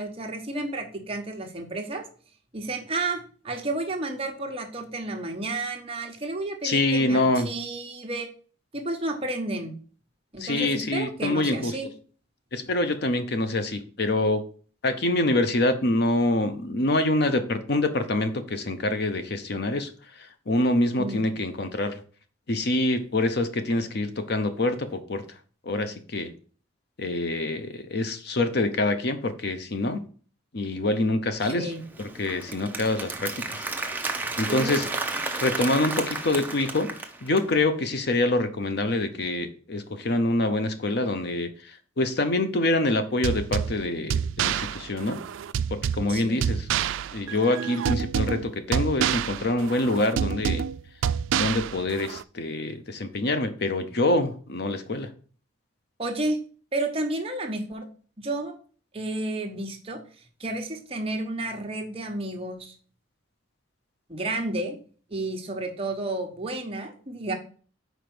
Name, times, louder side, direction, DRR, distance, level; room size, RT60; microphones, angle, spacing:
voice 1, 0.0-2.1 2.5-8.3 8.7-9.8 10.3-11.9 21.0-21.3 31.4-31.8 34.5-34.8 46.1-46.5 56.0-56.4 56.7-57.9 58.2-58.5 58.9-60.0 60.4-62.7 64.1-64.8 65.1-67.3, right 2 dB, 30° right, 2 dB, 1.1 m, -31 dB
voice 2, 6.6-7.5 10.4-11.7 12.5-14.4 14.8-19.9 20.2-22.0 22.5-25.2 25.6-26.3 27.0-30.0 30.5-31.7 32.0-33.6 34.4-34.9 35.4-36.9 37.2-41.5 42.0-45.2 45.7-46.6 47.1-50.6 51.4-55.1, left 2 dB, 55° left, 9 dB, 0.8 m, -25 dB
Applause, 31.7-37.5, right 3 dB, 10° right, 0.6 m, -32 dB
sound 1, 43.2-52.2, right 8 dB, 75° right, 0.3 m, -28 dB
5.1 x 4.6 x 6.0 m, 0.42 s
head